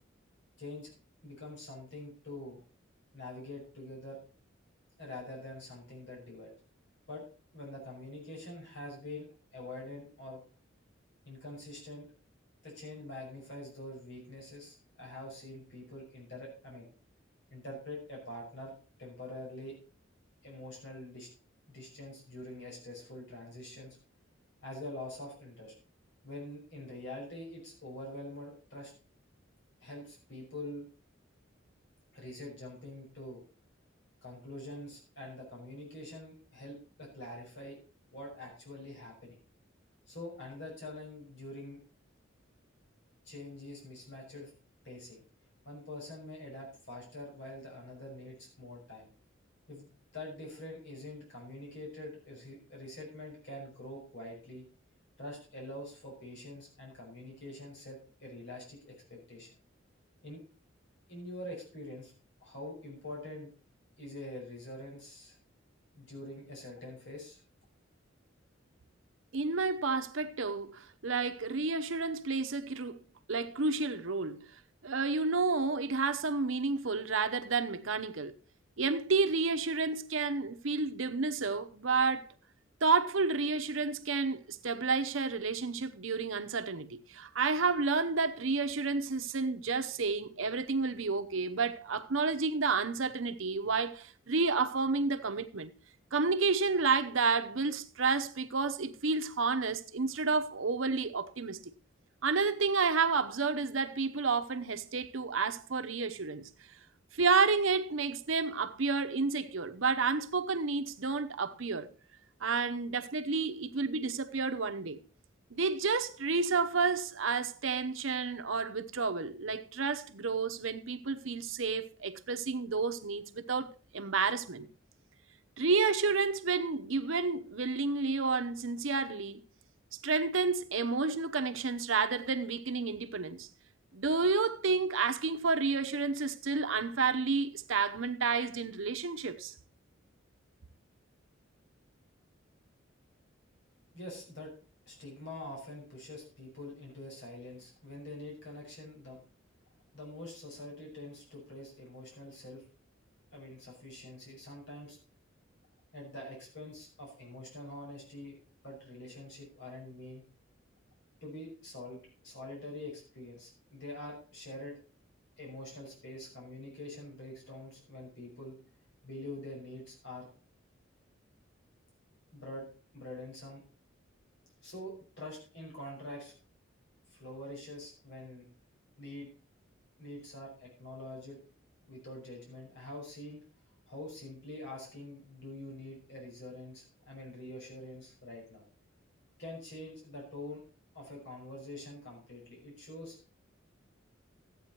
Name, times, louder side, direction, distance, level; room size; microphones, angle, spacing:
voice 1, 0.6-0.9 1.2-2.6 3.1-4.2 5.0-6.5 7.1-7.2 7.5-9.3 9.5-10.4 11.3-12.1 12.6-16.9 17.5-18.7 19.0-19.8 20.4-21.3 21.7-24.0 24.6-25.7 26.2-28.9 29.8-30.9 32.1-33.4 34.2-37.8 38.1-39.4 40.1-41.8 43.2-44.5 44.8-45.2 45.7-49.1 49.7-54.7 55.2-59.5 60.2-60.4 61.1-62.1 62.4-63.5 64.0-65.4 65.9-67.4 143.9-144.5 144.9-149.2 149.9-152.6 153.3-155.0 155.9-158.4 158.6-160.2 161.2-164.8 165.4-168.6 169.0-170.3 172.3-172.7 172.9-173.6 174.6-176.4 177.1-178.5 179.0-179.3 180.0-181.4 181.8-183.4 183.9-188.6 189.4-190.6 190.9-193.2, left 1 dB, 65° left, 5.7 m, -45 dB
voice 2, 69.3-73.0 73.3-74.5 74.8-78.3 78.8-82.3 82.8-95.7 96.1-101.7 102.2-106.5 107.2-111.9 112.4-115.0 115.5-124.7 125.6-129.4 129.9-133.5 133.9-139.5, right 4 dB, 75° right, 0.9 m, -30 dB
13.5 x 8.7 x 4.4 m
head